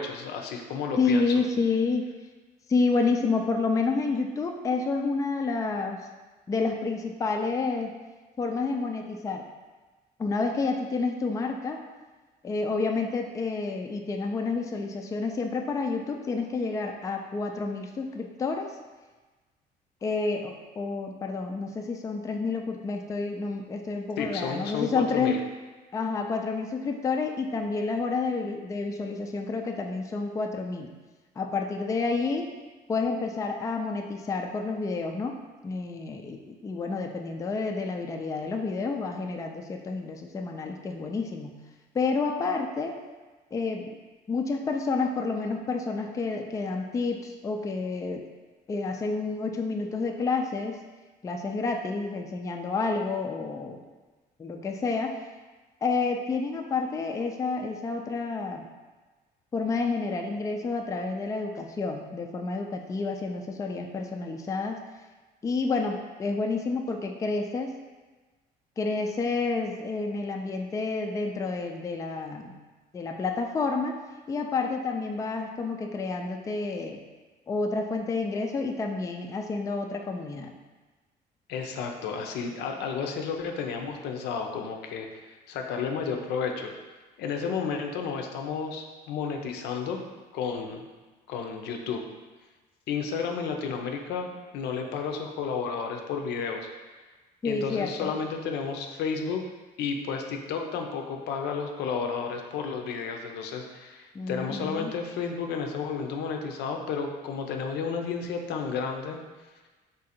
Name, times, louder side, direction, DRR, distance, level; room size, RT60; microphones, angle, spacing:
voice 1, 0.0-1.4 24.2-25.4 81.5-86.7 87.2-90.0 90.3-90.8 91.3-92.0 92.9-96.7 97.4-99.4 99.8-109.2, left 5 dB, 80° left, 3 dB, 0.5 m, -32 dB
voice 2, 1.0-2.0 2.7-6.1 6.5-7.9 8.4-9.5 10.2-11.8 12.4-18.7 20.0-25.4 25.9-30.9 31.4-32.5 32.9-35.4 35.6-41.6 41.9-43.0 43.5-44.0 44.3-48.2 48.7-50.8 51.2-53.8 54.4-55.2 55.8-58.7 59.5-64.8 65.4-67.8 68.8-72.5 72.9-74.0 74.3-77.0 77.5-80.5 97.4-98.1 104.1-104.9, left 4 dB, 20° left, 2 dB, 0.3 m, -29 dB
3.7 x 2.5 x 4.2 m, 1.2 s
cardioid pair, 110°, 17 cm